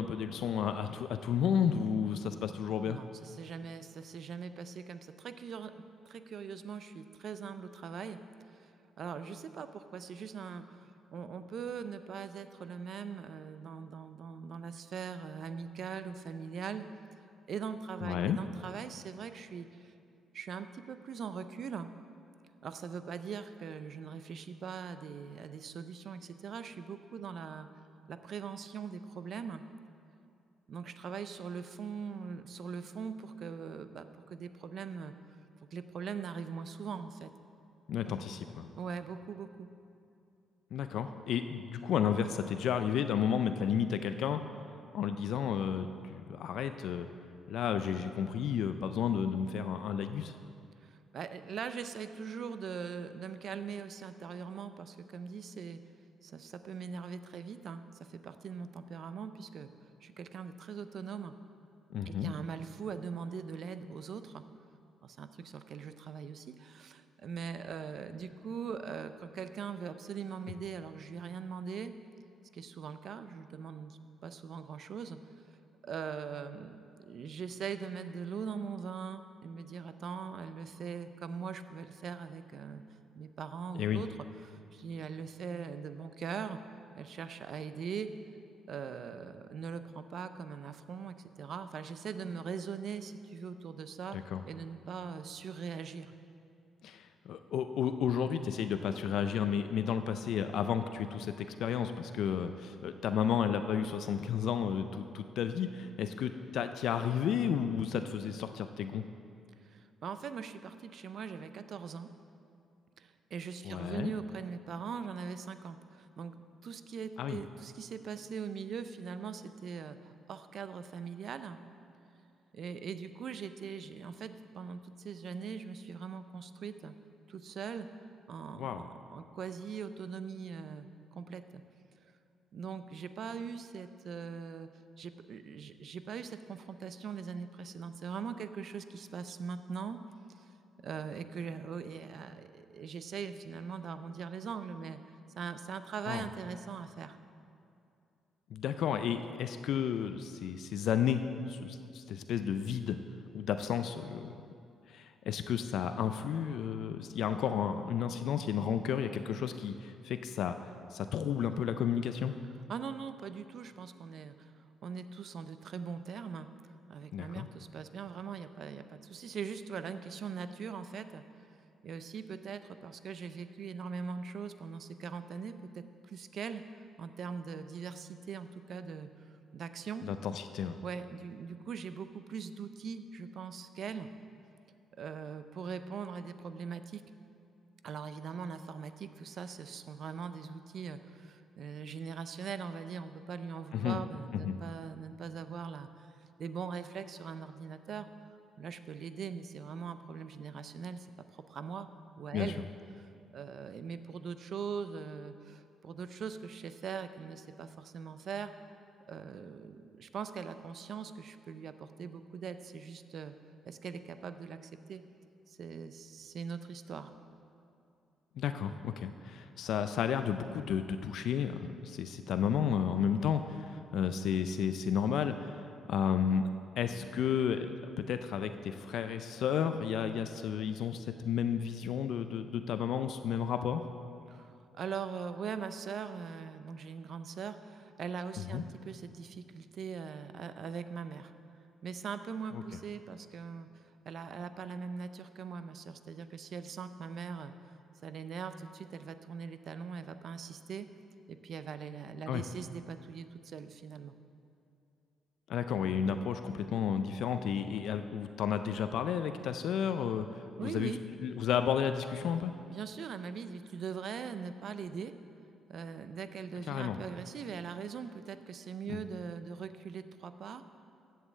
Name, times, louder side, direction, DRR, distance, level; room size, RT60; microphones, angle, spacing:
voice 1, 0.0-3.0 18.0-18.4 37.9-38.7 40.7-44.4 44.9-47.1 47.5-50.3 61.9-62.3 83.8-84.0 94.1-94.4 96.8-109.0 113.6-114.1 117.2-117.4 128.6-128.8 146.1-146.2 148.5-153.0 153.3-154.3 154.9-162.3 167.1-167.5 180.0-180.8 193.7-194.0 194.3-194.6 202.3-202.5 218.4-226.5 226.8-233.9 238.5-238.6 242.5-242.6 252.3-252.4 255.5-260.9 261.2-262.5 266.7-267.0 268.9-269.0, left 8 dB, 75° left, 9 dB, 0.4 m, -32 dB
voice 2, 2.8-8.2 8.4-16.9 17.5-20.0 20.3-21.9 22.6-27.7 28.1-29.6 30.7-35.1 35.7-37.3 38.8-39.7 50.8-55.8 56.2-59.7 60.0-61.3 62.1-64.4 65.0-71.9 72.5-75.2 75.8-82.8 83.2-84.1 84.4-86.6 86.9-88.1 88.7-94.2 94.5-96.1 109.6-112.1 113.0-121.6 122.5-127.0 127.3-127.9 128.3-131.6 132.5-134.7 135.0-140.0 140.4-140.5 140.8-147.2 162.7-166.5 166.9-171.2 171.8-180.0 180.8-184.1 185.0-187.0 187.8-196.1 196.4-198.1 198.6-201.1 201.3-201.9 202.2-202.6 203.0-208.5 209.1-213.3 213.6-215.0 215.5-217.1 234.3-241.3 241.8-247.8 248.0-250.9 251.3-254.1 260.6-261.0 262.7-265.1 265.7-270.6, right 6 dB, 60° right, 11 dB, 0.5 m, -41 dB
8.3 x 7.4 x 7.3 m, 2.5 s
cardioid pair, 90°, 0 cm